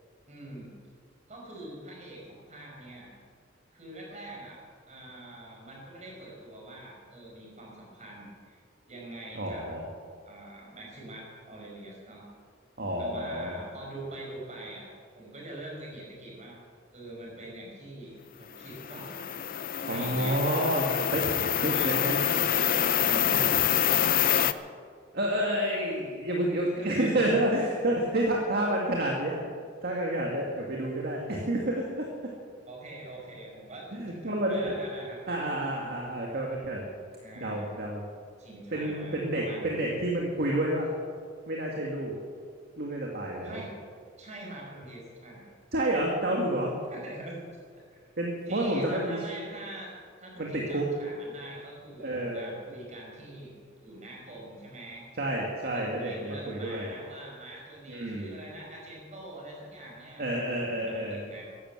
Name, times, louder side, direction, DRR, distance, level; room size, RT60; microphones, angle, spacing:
voice 1, 0.3-0.7 1.3-3.1 3.7-4.6 4.9-8.6 8.9-9.7 10.3-12.2 13.0-16.6 16.9-19.3 19.8-20.4 21.5-24.6 26.8-27.4 28.0-28.1 32.7-35.5 37.2-37.8 38.4-39.9 43.4-43.7 44.2-45.5 46.9-47.5 47.7-48.0 48.5-49.9 50.2-53.5 53.8-55.0 55.6-60.2 60.5-61.4, right 1 dB, 40° right, -2 dB, 5.5 m, -44 dB
voice 2, 9.4-9.9 12.8-13.6 19.9-21.3 21.6-22.2 22.9-23.0 23.3-23.4 25.1-29.5 29.8-32.1 33.9-34.7 35.3-36.9 37.4-38.0 38.7-40.9 41.5-42.1 42.8-43.6 45.7-46.7 48.2-49.2 50.4-50.9 52.0-52.5 55.2-56.9 57.9-58.4 60.2-61.3, right 1 dB, 55° right, -1 dB, 2.0 m, -29 dB
sound 1, 18.6-24.5, left 10 dB, 50° left, 0.6 m, -26 dB
15.0 x 12.0 x 8.0 m, 2.1 s
head